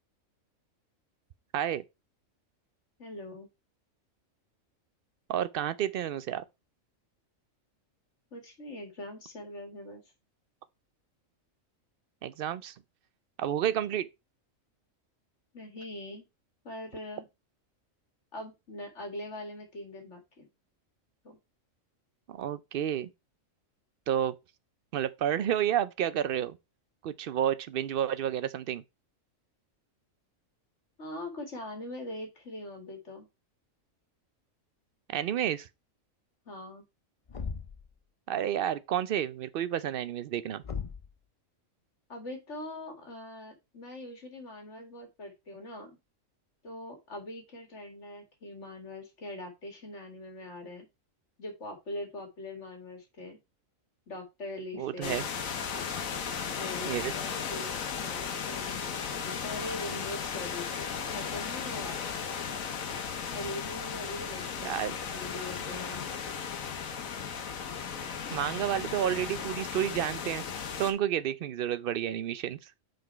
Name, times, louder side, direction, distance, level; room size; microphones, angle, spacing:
voice 1, 1.5-1.8 5.3-6.4 12.2-12.7 13.4-14.1 22.3-23.1 24.1-24.4 24.9-26.6 27.0-28.8 35.1-35.7 38.3-40.6 54.7-55.3 56.9-57.1 64.6-65.0 68.3-70.4 70.8-72.7, right 10 dB, 65° right, 0.5 m, -30 dB
voice 2, 3.0-3.5 8.3-10.0 15.5-16.2 16.6-17.3 18.3-20.5 21.2-21.4 31.0-33.3 36.5-36.8 42.1-46.0 46.6-50.9 51.4-53.4 54.1-55.3 56.5-57.7 58.0-58.8 59.2-62.1 63.3-64.8 65.1-66.1, left 1 dB, 60° left, 2.2 m, -42 dB
Thump thud, 37.3-37.9 40.6-41.2, left 6 dB, 40° left, 0.5 m, -37 dB
Wind In Woodland, 55.0-70.9, left 6 dB, 80° left, 1.4 m, -36 dB
6.0 x 5.2 x 4.3 m
omnidirectional pair, 1.4 m